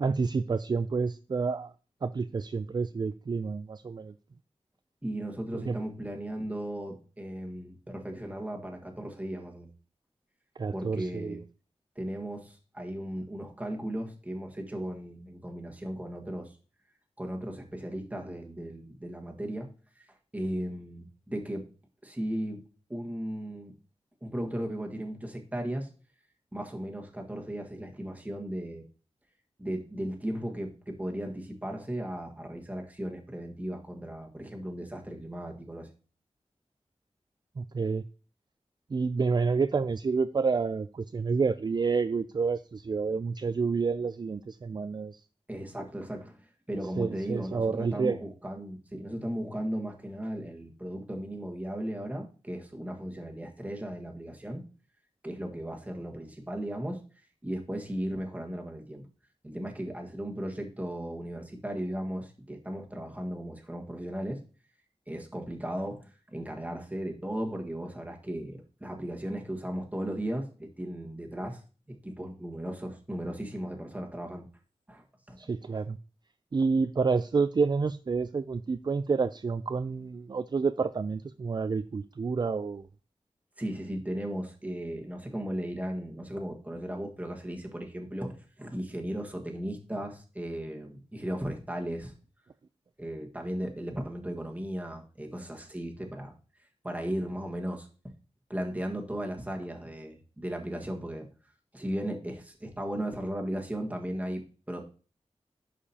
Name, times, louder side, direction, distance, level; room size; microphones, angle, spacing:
voice 1, 0.0-1.7 2.0-4.1 5.5-5.8 10.6-11.4 37.6-38.1 38.9-45.2 47.0-48.2 75.4-76.0 76.5-82.9, right 4 dB, 40° right, 0.3 m, -29 dB
voice 2, 5.0-9.7 10.7-11.4 11.9-16.6 17.2-19.7 19.9-20.1 20.3-21.7 22.0-22.6 22.9-23.7 24.2-25.9 26.5-28.8 29.6-35.9 45.5-54.6 55.2-57.0 57.4-59.1 59.4-64.4 65.1-71.6 71.9-74.5 74.9-75.4 83.6-92.1 93.0-96.3 96.8-97.9 98.5-101.3 101.7-104.8, right 1 dB, 15° right, 1.5 m, -36 dB
11.5 x 5.0 x 2.8 m
wide cardioid pair, 70°, 11 cm